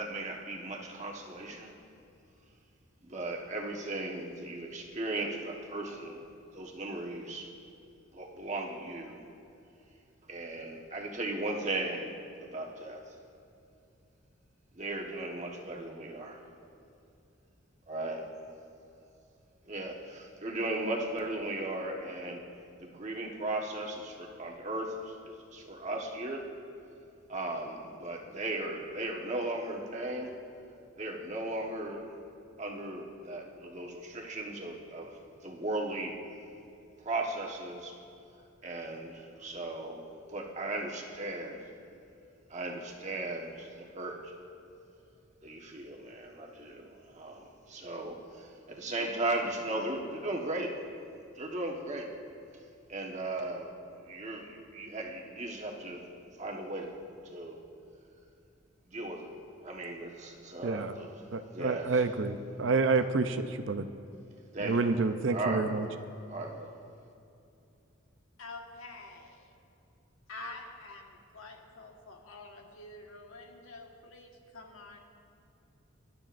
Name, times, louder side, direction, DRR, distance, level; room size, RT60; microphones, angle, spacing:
voice 1, 0.0-1.7 3.0-7.5 8.1-9.2 10.3-12.1 12.4-13.0 14.7-16.4 17.9-18.2 19.7-22.4 22.8-26.5 27.3-30.3 31.0-32.0 32.6-36.2 37.0-37.9 38.6-41.6 42.5-43.7 43.9-44.3 45.4-50.7 51.4-52.1 52.9-53.7 54.0-56.0 56.4-57.0 57.2-57.6 58.9-59.3 59.6-61.1 61.5-62.0 64.5-65.0 65.3-65.8 66.3-66.7, right 2 dB, 35° right, 0 dB, 1.3 m, -37 dB
voice 2, 60.6-61.0 61.3-63.9 64.6-65.9, right 4 dB, 60° right, 9 dB, 0.6 m, -29 dB
voice 3, 68.4-69.5 70.3-75.0, left 2 dB, 80° left, 1 dB, 1.5 m, -47 dB
24.0 x 12.0 x 2.6 m, 2.6 s
head